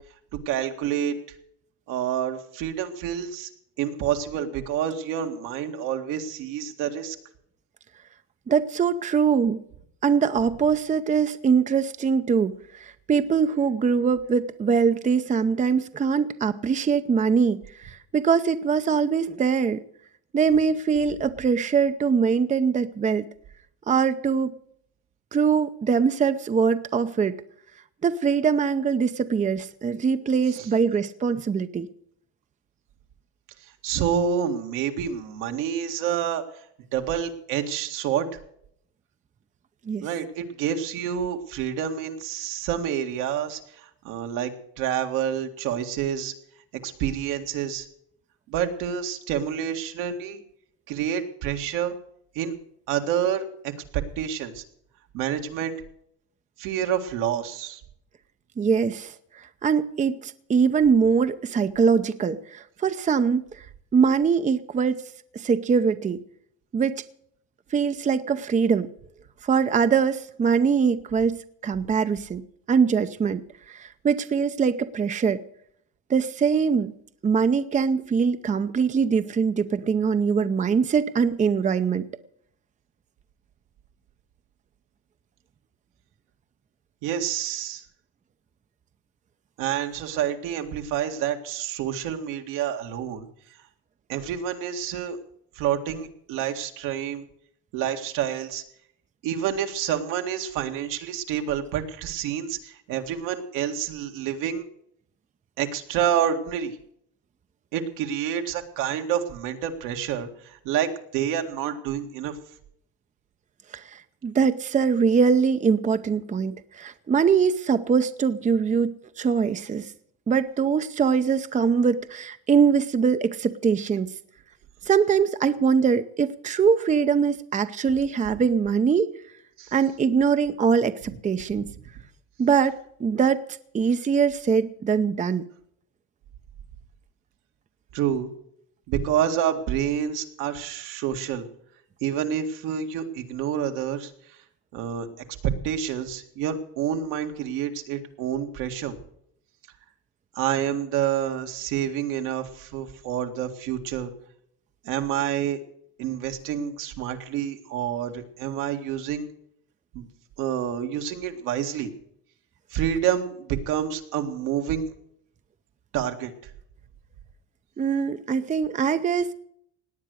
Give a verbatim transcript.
to calculate, or freedom feels impossible because your mind always sees the risk. That's so true. And the opposite is interesting too. People who grew up with wealth they sometimes can't appreciate money because it was always there. They may feel a pressure to maintain that wealth or to prove themselves worth of it. The freedom angle disappears, replaced by responsibility. So maybe money is a double edged sword, Yes. right? It gives you freedom in some areas, uh, like travel, choices, experiences, but uh, stimulationally create pressure in other expectations, management, fear of loss. Yes, and it's even more psychological. For some, money equals security, which feels like a freedom. For others, money equals comparison and judgment, which feels like a pressure. The same money can feel completely different depending on your mindset and environment. Yes, and society amplifies that. Social media alone, everyone is uh, flaunting live stream lifestyles, even if someone is financially stable, but seems everyone else living extraordinary. It creates a kind of mental pressure, like they are not doing enough. That's a really important point. Money is supposed to give you choices, but those choices come with invisible expectations. Sometimes I wonder if true freedom is actually having money and ignoring all expectations. But that's easier said than done. True, because our brains are social. Even if uh, you ignore others' uh, expectations, your own mind creates its own pressure. I am the saving enough for the future. Am I investing smartly, or am I using uh, using it wisely? Freedom becomes a moving target. Mm, I think, I guess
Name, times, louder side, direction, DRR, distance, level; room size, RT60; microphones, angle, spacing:
voice 1, 0.3-1.2 1.9-3.5 3.8-7.2 30.5-30.7 33.8-36.4 36.9-38.3 40.0-46.3 46.7-47.9 48.5-50.4 50.9-51.9 52.4-52.5 52.9-54.6 55.1-55.8 56.6-57.8 87.0-87.8 89.6-93.3 94.1-95.2 95.6-97.3 97.7-98.6 99.2-104.7 105.6-106.8 107.7-112.4 129.6-129.7 131.5-131.8 137.9-138.3 138.9-141.5 142.0-144.1 144.7-148.9 150.4-154.1 154.8-155.6 156.0-159.3 159.9-160.1 160.4-161.9 162.7-164.9 165.9-166.3, right 9 dB, 80° right, 4 dB, 2.0 m, -28 dB
voice 2, 8.5-9.6 10.0-19.8 20.3-23.2 23.9-24.5 25.3-27.4 28.0-31.9 39.9-40.1 58.6-63.7 63.9-64.9 65.3-66.2 66.7-67.0 67.7-68.9 69.4-75.4 76.1-76.9 77.2-82.1 113.7-119.9 120.3-124.1 124.8-129.1 129.7-131.7 132.4-133.5 133.7-135.5 167.8-169.3, right 6 dB, 25° right, 11 dB, 0.7 m, -22 dB
18.0 x 9.3 x 6.4 m, 0.68 s
cardioid pair, 110°, 32 cm